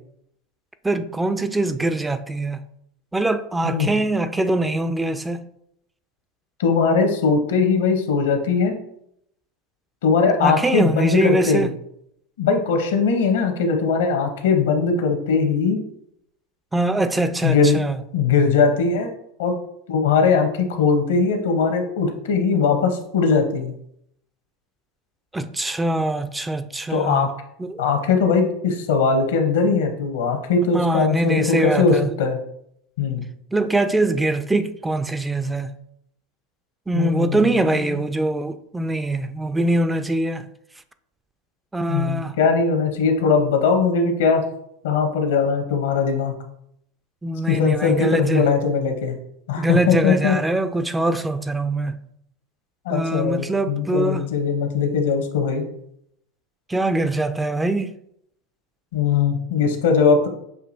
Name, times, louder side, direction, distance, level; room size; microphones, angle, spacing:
voice 1, 0.8-2.6 3.1-5.4 10.4-11.7 16.7-18.0 25.3-27.3 27.6-27.8 30.7-32.1 33.5-35.7 36.9-40.4 41.7-42.4 47.2-48.4 49.6-52.0 52.9-54.3 56.7-57.9, right 2 dB, 10° right, 0.3 m, -23 dB
voice 2, 6.6-8.8 10.0-11.7 12.4-15.8 17.4-17.8 18.1-19.1 19.4-19.6 19.9-23.7 26.9-27.3 27.8-32.4 33.0-33.2 36.9-38.0 41.9-44.4 44.8-46.3 47.5-49.1 49.5-50.4 52.8-55.6 58.9-60.3, left 5 dB, 75° left, 0.8 m, -20 dB
6.6 x 2.7 x 2.6 m
hypercardioid pair, 95°, 0 cm